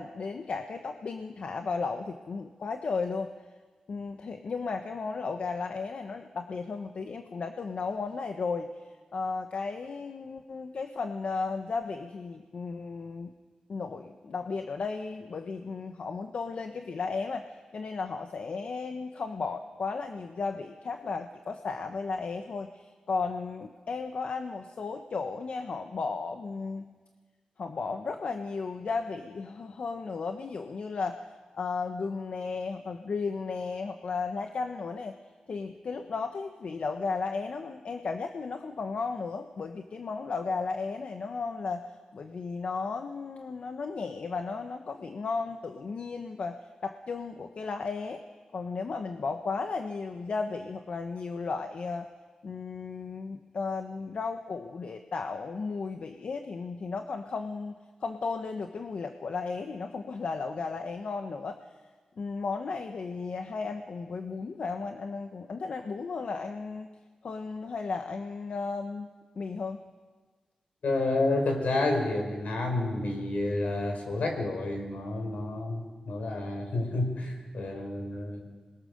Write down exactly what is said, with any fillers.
đến cả cái topping thả vào lẩu thì cũng quá trời luôn. Thì, nhưng mà cái món lẩu gà lá é này nó đặc biệt hơn một tí, em cũng đã từng nấu món này rồi. À, cái cái phần uh, gia vị thì um, nổi đặc biệt ở đây bởi vì họ muốn tôn lên cái vị lá é mà, cho nên là họ sẽ không bỏ quá là nhiều gia vị khác vào, chỉ có sả với lá é thôi. Còn em có ăn một số chỗ nha, họ bỏ họ bỏ rất là nhiều gia vị hơn nữa, ví dụ như là uh, gừng nè, hoặc là riềng nè, hoặc là lá chanh nữa nè, thì cái lúc đó cái vị lẩu gà lá é nó em cảm giác như nó không còn ngon nữa. Bởi vì cái món lẩu gà lá é này nó ngon là bởi vì nó nó nó nhẹ và nó nó có vị ngon tự nhiên và đặc trưng của cái lá é. Còn nếu mà mình bỏ quá là nhiều gia vị hoặc là nhiều loại uh, uh, rau củ để tạo mùi vị ấy, thì thì nó còn không không tôn lên được cái mùi của lá é, thì nó không còn là lẩu gà lá é ngon nữa. Món này thì hay ăn cùng với bún phải không anh? Anh ăn cùng, anh thích ăn bún hơn là anh hơn hay là anh uh, mì hơn? Ờ, thật ra thì ở Việt Nam mì là số rách rồi, nó nó nó là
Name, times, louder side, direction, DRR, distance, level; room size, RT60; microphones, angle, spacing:
voice 1, 0.0-3.4 3.9-8.8 9.1-13.3 13.7-17.4 17.7-26.9 27.6-31.3 31.5-35.2 35.5-41.8 42.1-46.6 46.8-48.2 48.5-52.1 52.4-57.8 58.0-61.8 62.2-66.9 67.2-69.8, left 4 dB, 55° left, 6 dB, 1.1 m, -34 dB
voice 2, 70.8-78.5, left 2 dB, 75° left, 2 dB, 5.4 m, -30 dB
27.5 x 22.0 x 6.8 m, 1.4 s
wide cardioid pair, 160°, 2 cm